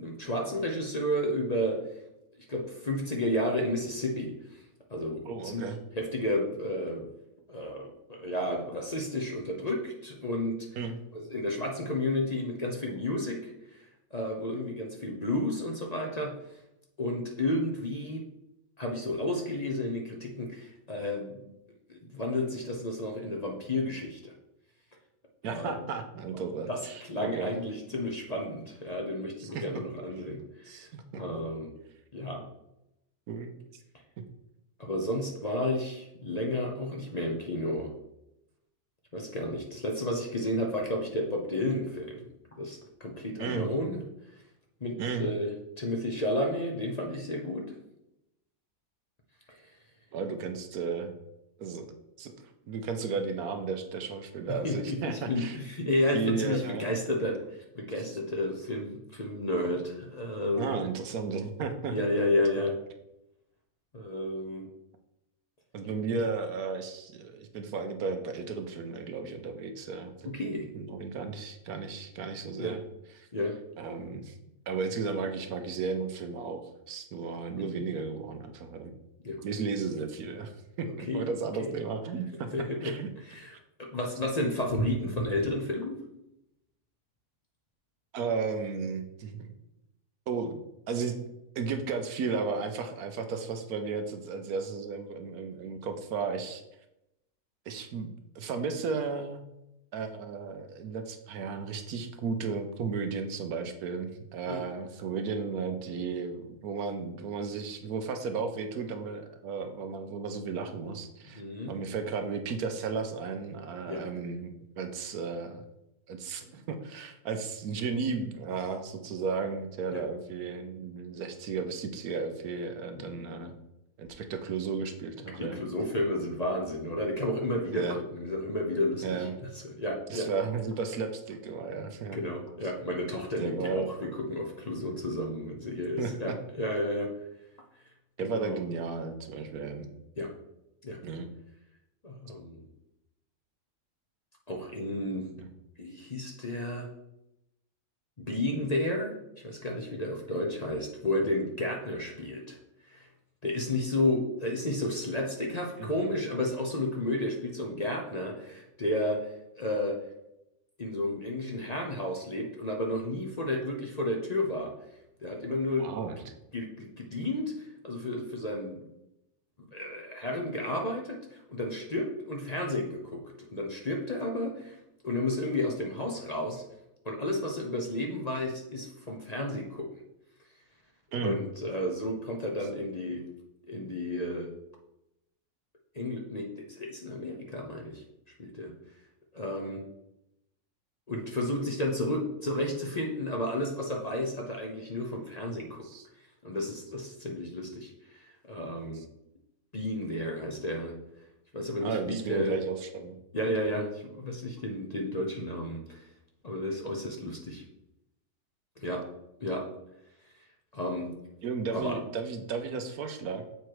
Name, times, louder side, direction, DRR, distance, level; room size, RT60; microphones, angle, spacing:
voice 1, 0.0-1.8 2.5-4.6 4.9-5.6 5.9-7.1 7.5-10.7 11.1-13.5 14.1-16.3 17.0-18.2 18.8-21.5 21.9-24.3 25.4-25.8 26.3-30.9 31.2-31.7 32.1-32.4 34.8-37.9 39.1-42.3 42.6-44.0 44.8-47.7 54.6-60.8 61.9-62.8 63.9-64.7 66.1-66.2 70.2-70.7 72.6-72.7 73.3-73.5 77.6-77.8 79.2-79.4 80.8-81.3 81.6-81.8 82.5-82.9 83.2-86.0 104.5-104.6 111.3-111.7 113.8-114.0 119.9-120.0 123.0-123.6 125.3-129.3 129.6-130.3 132.1-137.1 138.2-138.6 140.2-140.3 140.8-141.0 142.0-142.7 144.5-145.3 145.8-146.9 148.2-149.1 149.4-152.6 152.9-153.1 153.4-160.0 160.8-164.7 165.2-165.9 166.5-168.8 169.6-174.8 175.0-176.6 177.0-179.9 181.1-183.2 183.7-184.5 185.9-188.0 188.4-188.7 189.3-189.8 191.1-195.8 196.4-199.0 199.7-200.9 201.5-202.5 203.3-206.0 206.4-207.6 208.8-209.0 209.4-209.6 210.7-211.1 211.7-212.0, left 1 dB, 35° left, 0 dB, 0.8 m, -32 dB
voice 2, 5.2-5.8 10.8-11.0 25.4-27.5 29.4-29.6 30.7-31.4 33.3-33.6 43.4-43.7 45.0-45.3 50.1-51.1 51.6-51.9 52.2-52.4 52.7-55.6 56.1-56.9 60.5-61.9 65.7-70.3 70.7-72.8 73.2-73.3 73.8-74.3 74.7-78.9 79.4-80.5 80.8-82.5 82.8-83.1 88.1-89.5 90.3-91.1 91.5-96.6 97.7-99.4 99.9-111.4 111.7-115.6 116.1-123.5 124.0-125.6 127.7-128.0 129.0-129.4 130.1-132.2 133.4-133.9 134.8-134.9 136.0-136.1 138.2-139.9 141.0-141.3 145.4-145.5 155.8-155.9 165.8-166.1 181.1-181.4 195.8-196.1 198.9-199.0 201.8-203.2 211.4-213.4, right 5 dB, 85° right, 7 dB, 1.3 m, -34 dB
7.0 x 4.6 x 4.7 m, 0.87 s
omnidirectional pair, 1.5 m